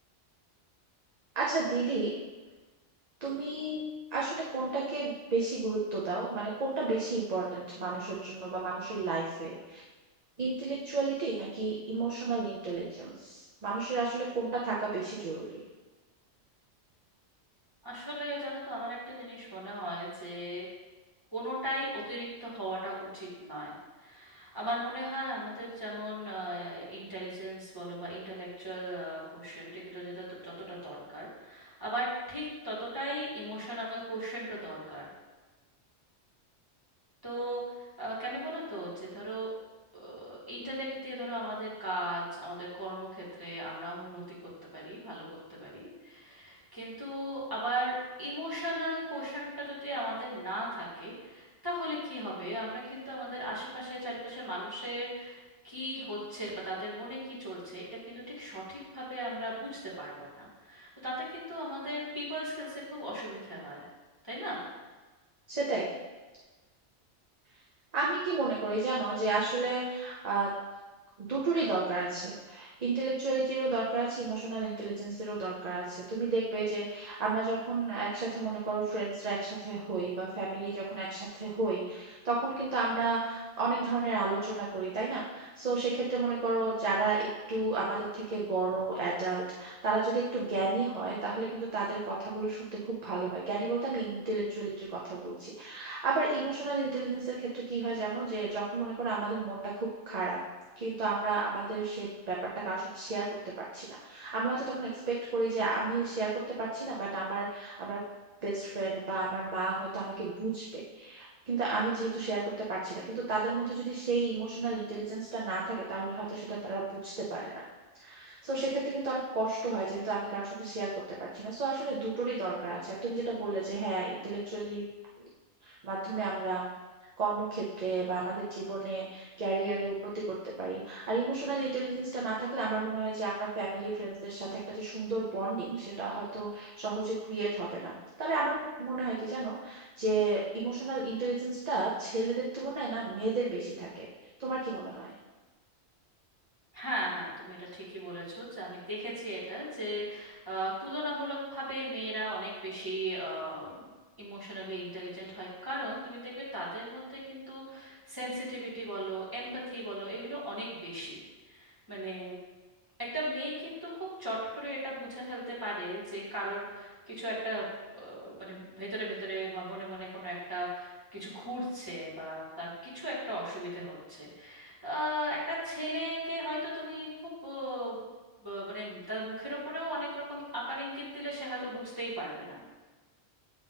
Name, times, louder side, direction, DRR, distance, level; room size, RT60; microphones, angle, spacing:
voice 1, 1.3-2.2 3.2-3.8 4.1-9.8 10.4-15.6 65.5-65.9 67.5-67.6 67.9-70.5 71.2-100.4 100.8-108.0 108.4-117.6 117.9-124.8 125.2-125.3 125.6-126.6 127.2-145.1, right 3 dB, 40° right, -4 dB, 0.8 m, -32 dB
voice 2, 17.8-20.7 21.3-23.7 24.0-35.1 37.2-39.5 39.9-63.9 64.2-64.6 146.7-153.9 154.2-161.2 161.5-162.4 163.0-167.7 167.9-178.1 178.4-182.7, right 1 dB, 20° right, -7 dB, 2.1 m, -37 dB
8.5 x 3.5 x 4.0 m, 1.3 s
omnidirectional pair, 1.2 m